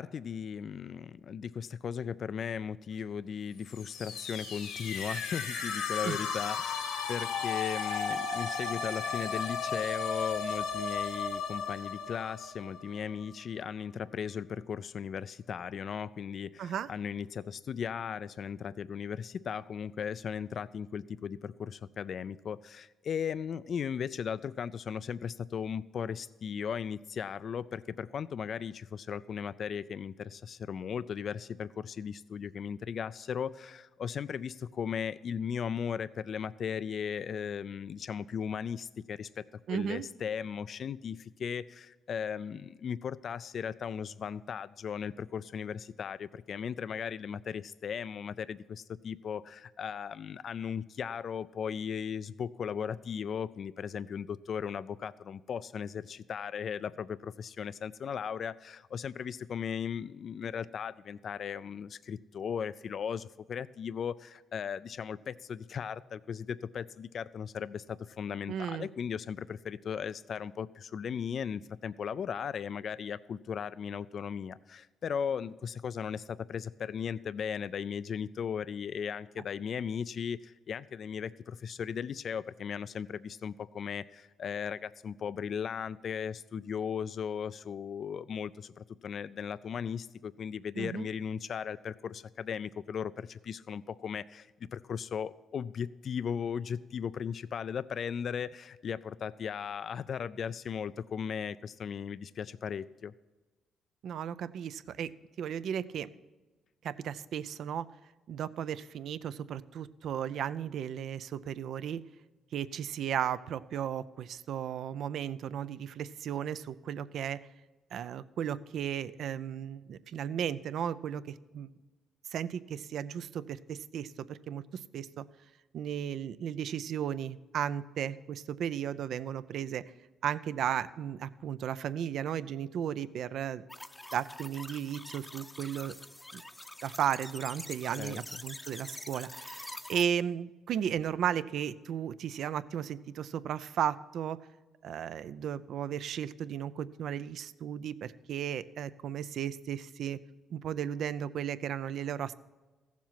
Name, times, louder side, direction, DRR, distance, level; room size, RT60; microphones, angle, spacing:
voice 1, 0.0-6.8 7.1-103.1 138.0-138.1, left 7 dB, 55° left, 16 dB, 0.3 m, -37 dB
sound 1, 3.6-13.4, left 5 dB, 90° left, 1.4 m, -35 dB
voice 2, 16.6-16.9 39.7-40.1 68.5-68.9 90.8-91.1 104.0-105.1 105.4-106.1 106.8-107.9 108.3-112.0 112.5-117.4 117.9-121.7 122.3-125.2 125.7-129.8 130.2-133.6 134.1-135.9 136.3-136.4 136.8-144.4 144.8-150.2 150.5-152.3, right 9 dB, 70° right, 15 dB, 0.5 m, -35 dB
sound 2, 133.7-140.0, left 1 dB, 10° left, 0.6 m, -45 dB
15.0 x 7.3 x 5.8 m, 1.2 s
cardioid pair, 90°, 0 cm